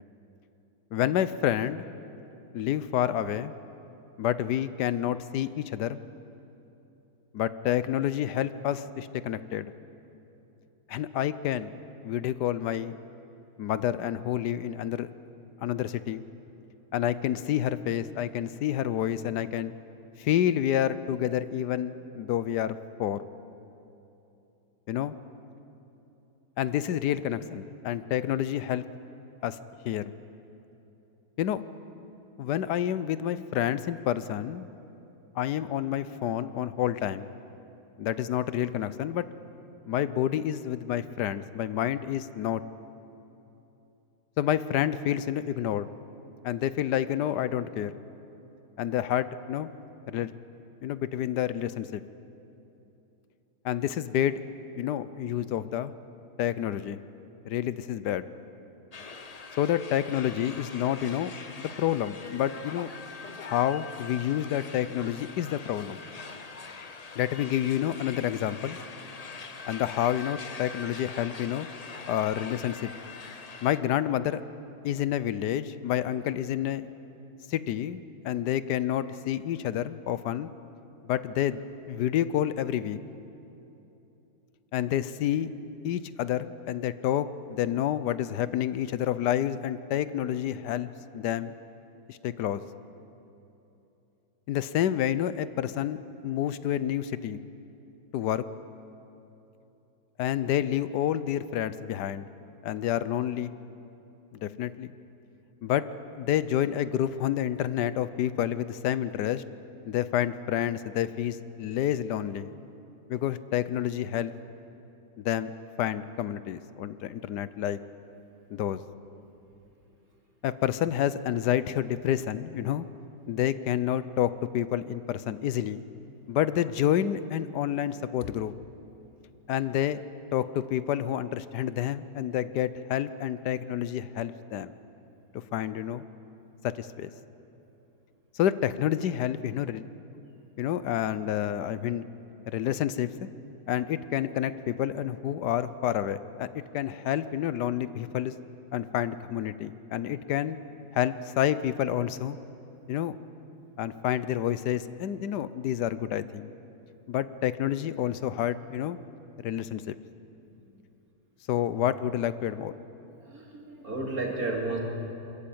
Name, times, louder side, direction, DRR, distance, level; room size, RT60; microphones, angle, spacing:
voice 1, 0.9-1.8 2.5-3.5 4.2-6.0 7.3-9.7 10.9-11.7 12.0-13.0 13.6-15.1 15.6-16.2 16.9-19.7 20.2-23.2 24.9-25.1 26.6-28.8 29.4-29.6 29.8-30.1 31.4-31.6 32.4-34.7 35.4-37.3 38.0-39.3 39.9-42.6 44.4-45.9 46.4-47.9 48.8-49.7 50.1-50.3 50.8-52.0 53.6-54.4 54.8-55.9 56.4-57.0 57.5-58.2 59.6-61.3 61.6-62.9 63.4-66.0 67.2-68.8 69.6-71.7 72.1-72.9 73.6-74.4 74.8-76.8 77.5-80.5 81.1-81.6 81.9-83.0 84.7-85.5 85.8-90.9 91.1-91.5 92.1-92.6 94.5-96.0 96.2-97.4 98.1-98.4 100.2-102.3 102.6-103.5 104.4-104.9 105.6-105.9 106.2-109.4 109.9-112.5 113.1-114.3 115.2-115.5 115.8-117.8 118.5-118.8 120.4-122.9 123.3-125.8 126.3-128.5 129.5-130.0 130.3-134.7 135.5-136.0 136.6-137.1 138.3-139.8 140.6-142.0 142.5-143.3 143.7-146.5 146.7-148.3 148.7-150.6 150.9-152.4 152.9-153.2 153.8-156.5 157.1-159.0 159.4-160.0 161.5-162.7, left 11 dB, 85° left, 15 dB, 1.3 m, -29 dB
sound 1, 58.9-73.8, left 4 dB, 35° left, 0.6 m, -43 dB
voice 2, 163.1-164.8, right 2 dB, 60° right, -1 dB, 3.4 m, -33 dB
24.5 x 14.0 x 8.6 m, 2.9 s
omnidirectional pair, 1.7 m